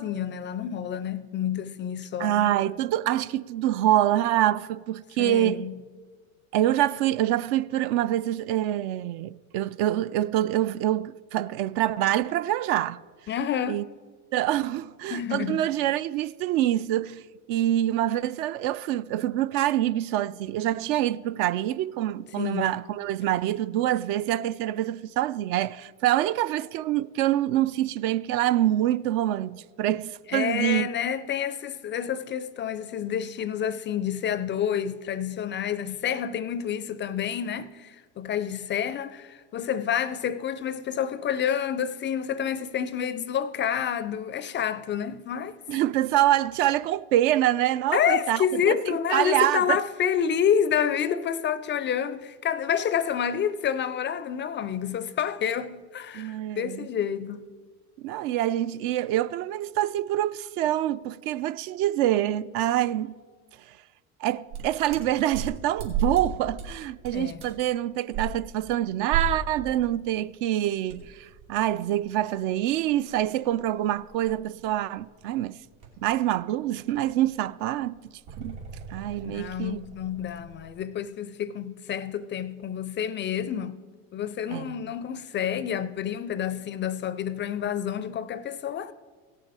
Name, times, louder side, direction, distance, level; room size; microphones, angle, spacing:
voice 1, 0.0-2.5 5.2-5.8 13.3-13.8 15.1-15.7 22.4-22.7 30.3-45.6 47.9-57.5 67.1-67.4 79.2-83.8 84.1-88.9, left 8 dB, 30° left, 0.4 m, -28 dB
voice 2, 2.2-5.6 6.5-13.0 13.7-13.9 14.3-17.2 17.5-30.9 45.7-49.8 56.1-56.8 58.0-63.2 64.2-75.6 76.0-78.6 78.9-79.8 84.5-84.9, right 13 dB, 60° right, 0.5 m, -26 dB
sound 1, 64.5-66.3 66.6-66.8 67.0-67.7 68.1-68.2 69.1-69.5 69.9-70.1 70.9-76.1 76.4-76.6 76.9-80.7, right 5 dB, 80° right, 2.8 m, -36 dB
17.0 x 6.9 x 4.7 m
hypercardioid pair, 85°, 42 cm